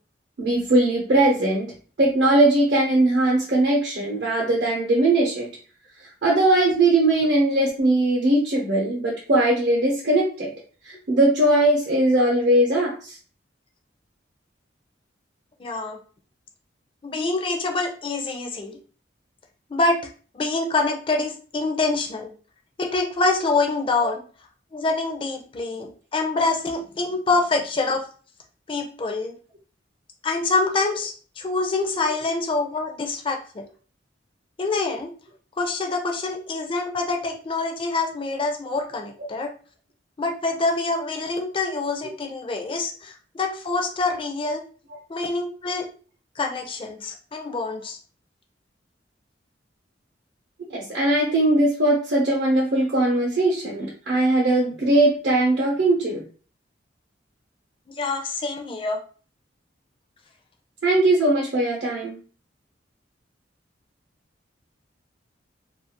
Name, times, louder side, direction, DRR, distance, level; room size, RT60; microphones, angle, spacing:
voice 1, 0.4-5.5 6.2-10.5 10.8-13.2 24.0-24.1 32.0-32.1 50.7-56.2 60.8-62.2, right 1 dB, 65° right, -4 dB, 0.7 m, -20 dB
voice 2, 15.6-16.0 17.0-18.8 19.7-20.0 20.3-22.3 22.8-24.3 24.7-28.0 28.7-29.4 30.2-33.6 34.6-35.1 35.6-39.5 40.2-44.6 45.1-45.9 46.4-48.0 57.9-59.0, left 3 dB, 30° left, 3 dB, 0.4 m, -25 dB
2.4 x 2.4 x 2.8 m, 0.39 s
head